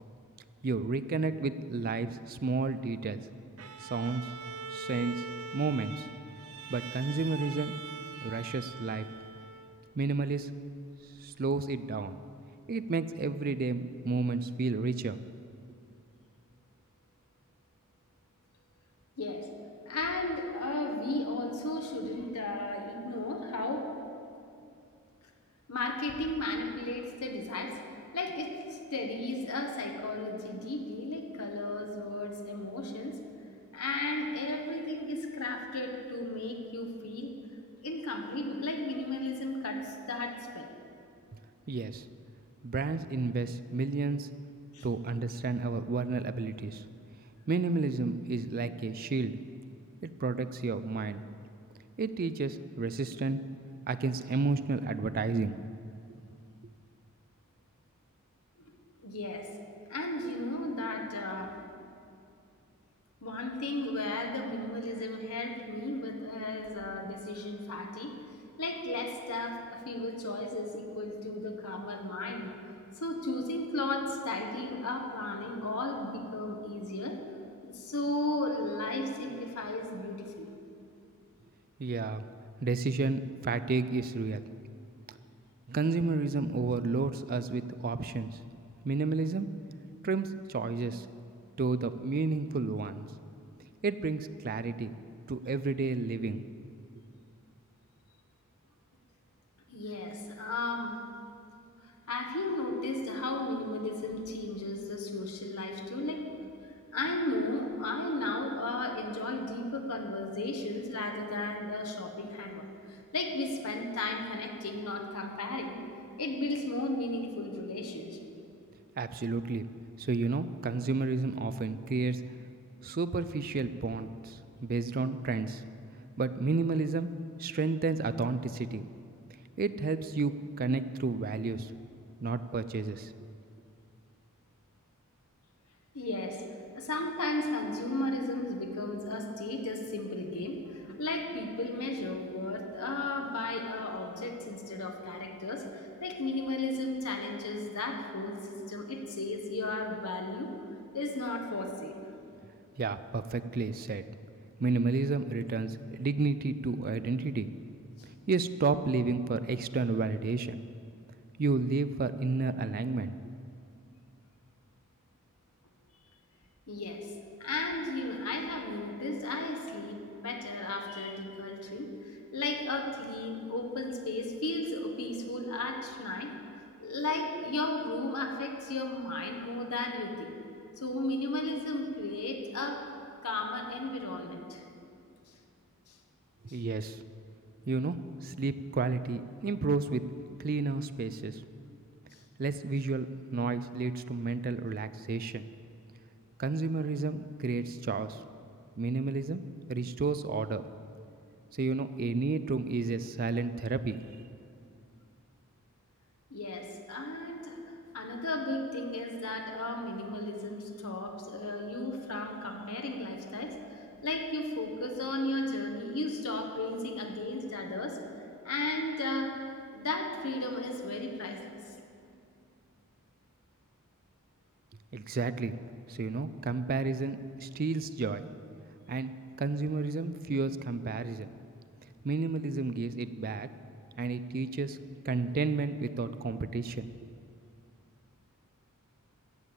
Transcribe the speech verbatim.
You reconnect with life's small details, sounds, scents, moments. But consumerism rushes life. Minimalism slows it down. It makes everyday moments feel richer. Yes, and uh, we also shouldn't uh, ignore how marketing manipulates the desires. Like it studies a psychology deeply, like colors, words, emotions, and everything is crafted to make you feel incomplete. Like minimalism cuts that spell. Yes, brands invest millions to understand our vulnerabilities. Minimalism is like a shield, it protects your mind. It teaches resistance against emotional advertising. Yes, and you know that. Uh, One thing where the minimalism helped me with is uh, decision fatigue. Like less stuff, fewer choices equal to the calmer mind. So choosing clothes, styling up, planning all become easier. So life simplifies beautifully. Yeah, decision fatigue is real. Consumerism overloads us with options. Minimalism trims choices to the meaningful ones. It brings clarity to everyday living. Yes. Um. Have you noticed how minimalism changes the social life too? Like I know I now uh, enjoy deeper conversations rather than the shopping hangout. Like we spend time connecting, not comparing. It builds more meaningful relationship. Absolutely. So, you know, consumerism often creates superficial bonds based on trends, but minimalism strengthens authenticity. It helps you connect through values, not purchases. Yes, sometimes consumerism becomes a status symbol game. Like people measure worth uh, by uh, objects instead of characters. Like minimalism challenges that whole system. It says your value is not for sale. Yeah, perfectly said. Minimalism returns dignity to identity. You stop living for external validation. You live for inner alignment. Yes, and you know, I have noticed I sleep better after decluttering. Like a clean, open space feels peaceful at night. Like your room affects your mind more than you think. So, minimalism creates a calmer environment. Yes, you know, sleep quality improves with cleaner spaces. Less visual noise leads to mental relaxation. Consumerism creates chaos. Minimalism restores order. So, you know, a neat room is a silent therapy. Yes, and another big thing is that uh, minimalism stops uh, you from comparing lifestyles. Like you focus on your journey, you stop racing against others, and uh, that freedom is very priceless. Exactly. So, you know, comparison steals joy, and consumerism fuels comparison. Minimalism gives it back, and it teaches contentment without competition.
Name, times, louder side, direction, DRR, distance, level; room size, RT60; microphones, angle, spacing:
voice 1, 0.6-3.2 3.8-4.3 4.7-5.2 5.5-6.1 6.7-7.8 8.2-9.0 10.0-10.5 11.2-12.2 12.7-15.2 41.7-42.1 42.6-44.3 44.8-46.8 47.5-49.4 50.0-51.2 52.0-53.4 53.9-55.6 81.8-82.2 82.6-84.4 85.1-85.2 85.7-88.4 88.8-89.5 90.0-91.1 91.6-93.0 93.8-94.9 95.3-96.6 119.0-119.7 120.0-122.2 122.8-125.6 126.2-127.1 127.4-128.8 129.6-131.7 132.2-133.1 152.8-154.1 154.6-157.5 158.0-160.6 161.4-163.1 186.5-187.0 187.7-190.0 190.4-191.4 192.4-193.1 193.3-195.5 196.4-198.2 198.8-199.4 199.7-200.6 201.6-204.3 224.9-225.5 225.9-228.3 228.9-229.1 229.4-231.3 232.0-233.5 234.0-234.8 235.0-237.1, right 3 dB, 40° right, 13 dB, 0.4 m, -31 dB
Bowed string instrument, 3.6-9.9, right 5 dB, 70° right, 0.7 m, -43 dB
voice 2, 19.2-19.5 19.9-23.9 25.7-27.8 28.1-33.2 33.7-37.3 37.8-40.7 44.7-44.9 58.6-58.7 59.0-59.5 59.9-61.6 63.2-68.1 68.6-72.5 73.0-77.2 77.6-80.5 99.7-101.0 102.1-106.2 106.9-115.8 116.2-118.3 135.9-136.4 136.7-150.5 150.9-152.0 166.7-167.1 167.4-180.3 180.8-182.8 183.2-184.6 185.9-186.0 186.5-186.6 206.3-219.4 219.7-221.4, left 2 dB, 80° left, 4 dB, 1.5 m, -35 dB
15.0 x 7.1 x 8.2 m, 2.5 s
head